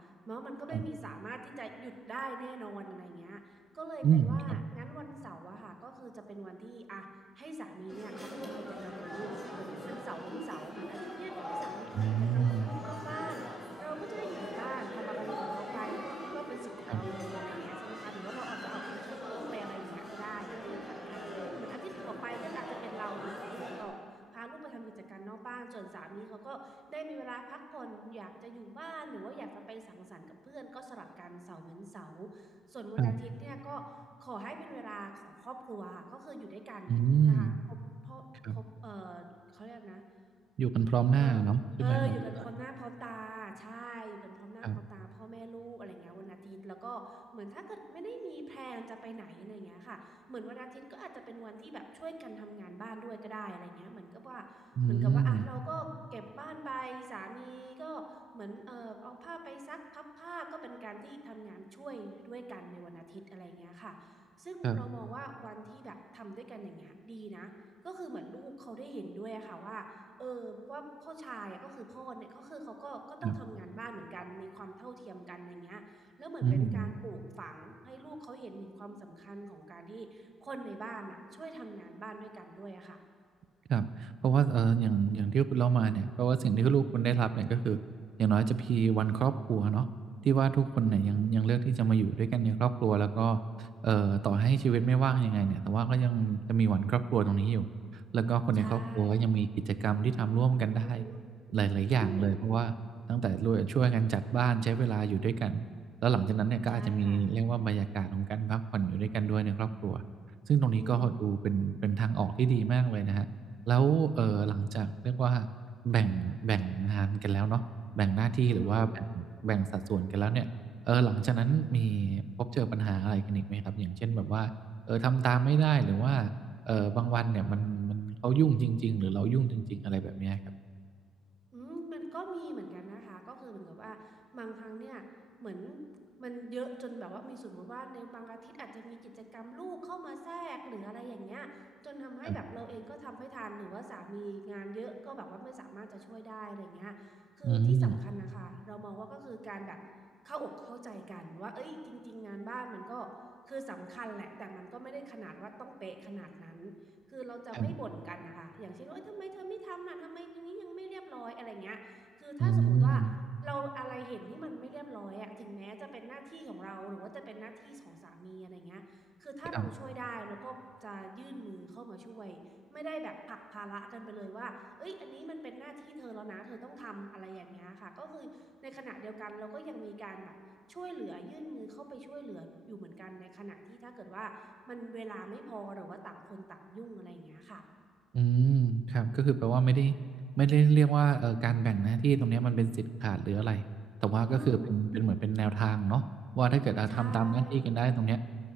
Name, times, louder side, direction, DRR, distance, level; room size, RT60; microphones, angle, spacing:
voice 1, 0.0-7.0 7.4-23.9 24.3-37.0 37.3-37.5 38.0-38.2 38.5-40.0 41.2-41.4 41.8-67.5 67.8-69.9 70.2-83.0 90.6-91.0 98.5-99.2 100.8-101.2 101.9-102.3 106.7-107.2 110.8-111.3 118.4-118.9 131.5-135.0 135.4-135.8 136.2-149.8 150.2-153.1 153.5-156.7 157.1-163.0 163.4-172.4 172.7-180.3 180.7-187.6 194.3-194.7 196.9-197.7, right 3 dB, 40° right, 5 dB, 1.4 m, -44 dB
voice 2, 4.0-4.6 11.9-12.7 16.9-17.0 33.0-33.1 36.9-37.6 38.4-38.6 40.6-42.1 44.6-44.8 54.8-55.5 64.6-64.8 73.2-73.3 76.4-76.9 83.7-87.8 88.2-89.9 90.2-97.7 97.9-101.0 101.5-102.7 103.1-105.6 106.0-110.0 110.5-113.3 113.7-115.5 115.8-117.6 118.0-120.5 120.9-124.5 124.9-126.3 126.7-130.4 142.2-142.4 147.4-148.0 157.5-157.7 162.4-163.1 169.5-169.7 188.1-190.0 190.4-192.7 193.0-193.6 194.0-196.0 196.4-198.2, right 7 dB, 65° right, 13 dB, 0.5 m, -28 dB
sound 1, 7.9-23.8, equal, 10° left, 3.8 m, -42 dB
14.0 x 6.8 x 7.0 m, 2.1 s
cardioid pair, 90°, 0 cm